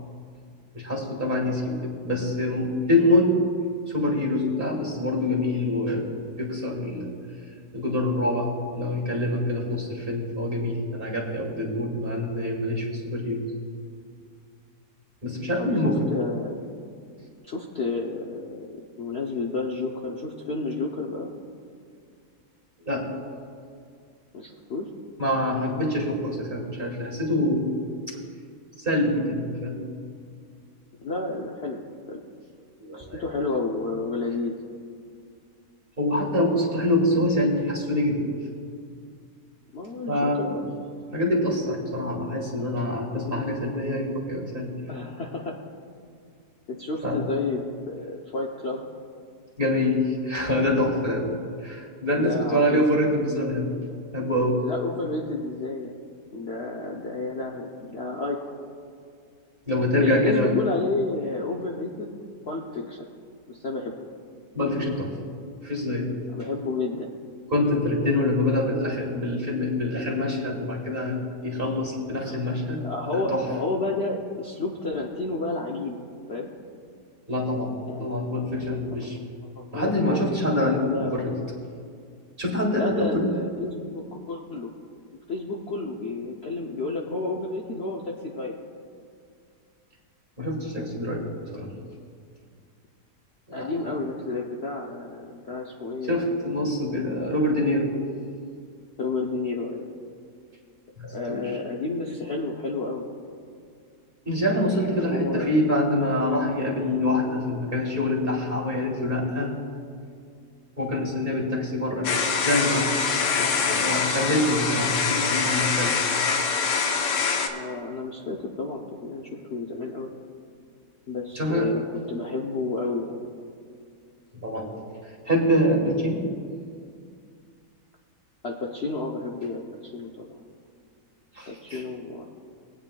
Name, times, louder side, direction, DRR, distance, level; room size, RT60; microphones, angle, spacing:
voice 1, 0.7-3.4 3.9-6.1 6.4-7.1 7.7-13.5 15.2-16.1 22.9-23.1 25.2-27.7 28.1-28.2 28.8-29.8 32.8-33.2 36.0-38.3 40.1-40.7 41.1-44.8 47.0-47.3 49.6-51.3 51.6-53.7 54.1-54.7 59.7-60.6 64.5-65.1 65.6-66.2 67.5-73.5 77.3-79.2 79.7-81.4 82.4-83.3 90.4-91.7 93.5-93.9 96.1-98.0 101.0-101.6 104.3-109.5 110.8-112.9 113.2-116.0 121.3-121.7 124.4-124.7 125.3-126.3 131.3-131.8, left 1 dB, 30° right, -2 dB, 2.2 m, -25 dB
voice 2, 15.6-16.6 17.5-21.3 24.3-24.9 31.0-31.8 32.1-32.2 32.9-34.6 39.7-40.6 44.9-45.6 46.7-48.8 52.1-52.9 54.6-55.9 56.3-58.4 60.0-63.1 63.5-63.9 66.3-67.1 72.2-72.4 72.8-76.0 76.3-76.5 77.9-78.1 79.6-80.2 80.6-81.3 82.7-84.7 85.3-88.5 93.5-96.2 96.9-97.3 99.0-99.9 101.0-103.1 105.1-105.6 117.4-119.2 119.5-120.1 121.1-123.2 128.4-130.4 131.5-132.3, left 3 dB, 55° left, -1 dB, 0.8 m, -31 dB
sound 1, 112.0-117.5, left 5 dB, 90° left, 1.5 m, -24 dB
22.5 x 8.9 x 2.3 m, 2.3 s
omnidirectional pair, 1.8 m